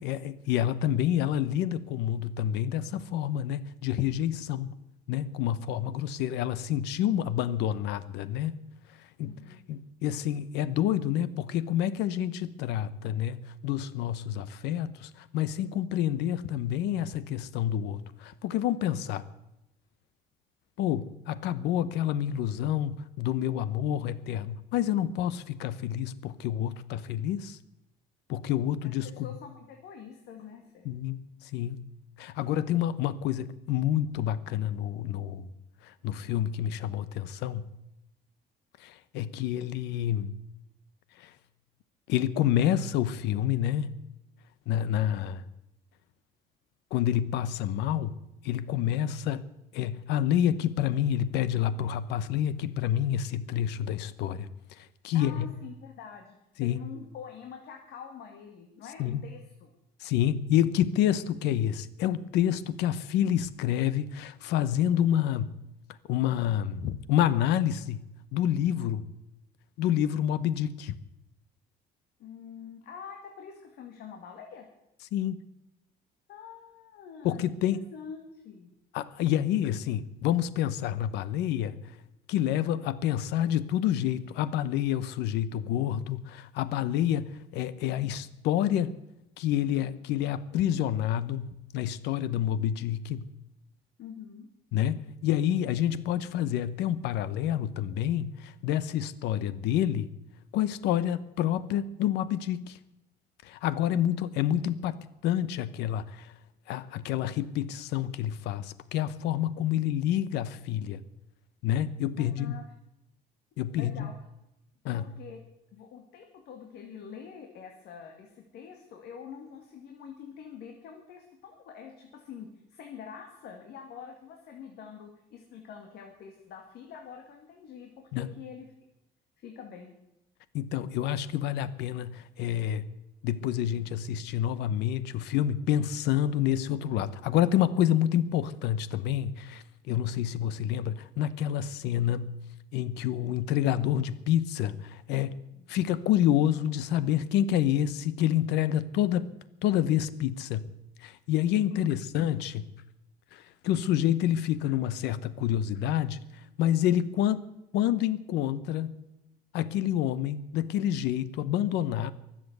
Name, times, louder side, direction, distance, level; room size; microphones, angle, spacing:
voice 1, 0.0-4.7 5.1-8.6 9.2-9.4 9.7-13.4 13.6-19.2 20.8-27.6 28.3-29.3 30.8-31.8 32.2-35.5 35.8-37.7 38.8-40.3 41.2-41.3 42.1-43.9 44.7-45.4 46.9-48.1 48.4-49.4 49.7-54.5 54.8-55.5 56.6-56.8 59.0-59.2 60.0-65.5 66.1-69.0 69.8-70.9 75.1-75.4 77.2-77.8 78.9-81.8 82.3-89.0 89.4-93.3 94.7-100.1 100.5-102.8 103.4-106.3 106.7-111.0 111.6-112.6 113.6-114.1 114.8-115.0 128.1-128.3 130.5-132.8 133.2-142.3 142.7-145.4 145.7-149.3 149.6-150.7 151.0-152.7 153.3-156.2 156.6-157.4 157.7-159.0 159.5-162.1, left 11 dB, 90° left, 0.9 m, -28 dB
voice 2, 9.2-9.6 28.8-28.9 29.2-30.9 55.1-59.7 72.2-74.7 76.3-78.7 94.0-94.5 112.4-112.6 113.7-114.2 114.9-115.4 115.7-128.7 129.4-129.9 145.5-145.7 151.7-151.8, left 7 dB, 70° left, 2.1 m, -46 dB
23.0 x 7.8 x 8.0 m
cardioid pair, 110°, 17 cm